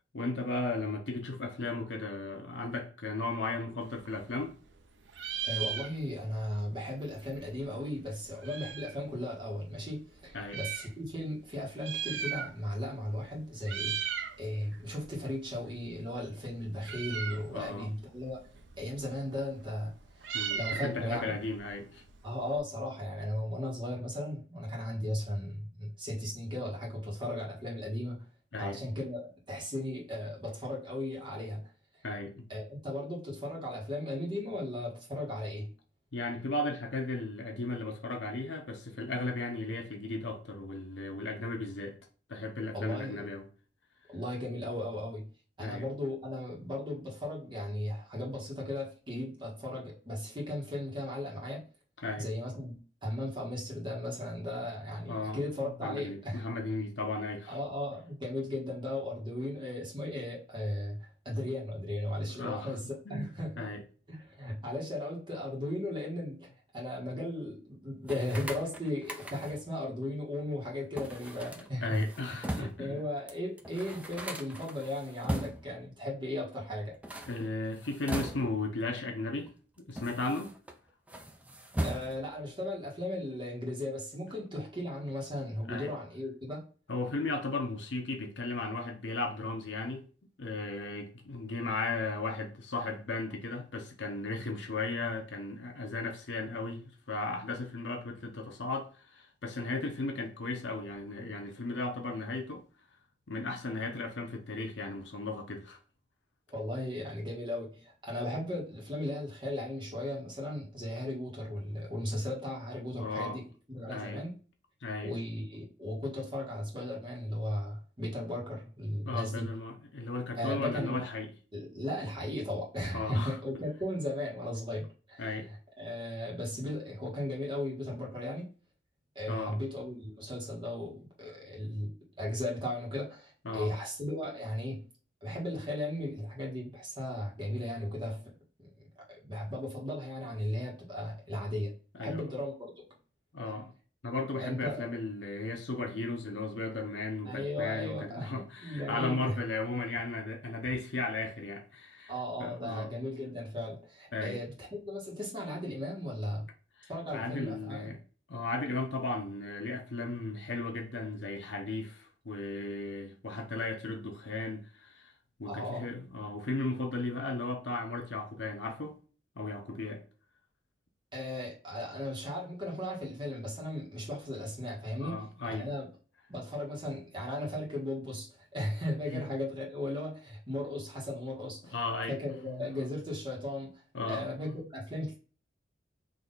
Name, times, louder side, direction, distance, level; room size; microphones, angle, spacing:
voice 1, 0.1-4.6 10.3-10.6 17.5-17.9 20.3-22.0 28.5-28.8 32.0-32.5 36.1-42.0 42.3-43.5 45.6-45.9 52.0-52.3 55.1-55.4 55.6-57.6 62.3-62.8 63.1-63.3 63.6-63.8 71.6-73.0 77.3-80.5 85.6-85.9 86.9-90.0 90.4-102.6 103.3-105.8 113.0-113.4 113.8-114.2 114.8-115.1 119.0-121.3 122.9-123.4 125.2-125.5 129.3-129.6 133.4-133.7 142.0-142.2 143.3-143.7 144.0-152.1 152.4-152.9 154.1-154.4 156.8-158.0 158.3-165.1 165.4-169.0 169.4-170.0 175.0-175.7 179.1-179.3 181.7-182.2 182.5-182.9 183.9-184.6, left 3 dB, 75° left, 0.8 m, -36 dB
Meow, 3.8-4.8 5.1-6.4 6.7-6.8 6.9-9.1 9.7-10.9 11.7-12.8 13.1-13.3 13.6-14.4 14.7-22.6, right 8 dB, 75° right, 0.5 m, -38 dB
voice 2, 5.5-14.1 14.4-18.5 18.8-19.9 20.2-21.4 22.2-28.2 28.6-31.7 32.5-35.7 42.7-43.3 44.1-45.3 45.6-51.6 52.2-56.4 57.5-63.6 64.1-66.5 66.7-72.0 72.5-77.0 81.8-86.6 106.5-114.3 115.0-119.5 120.4-121.0 121.5-128.5 129.1-131.9 132.2-134.8 135.2-138.3 138.6-138.7 139.1-141.7 142.0-142.7 144.4-144.9 147.2-149.3 152.1-156.5 156.9-157.9 165.5-165.9 171.1-175.9 176.3-181.7 182.1-183.7 184.1-185.2, left 1 dB, 25° right, 1.6 m, -36 dB
sound 1, 68.0-69.7 71.0-72.9 73.3-73.4 73.6-75.8 76.9-78.7 79.5-80.8 81.1-82.4, right 1 dB, 10° right, 0.5 m, -39 dB
3.8 x 2.9 x 3.9 m
head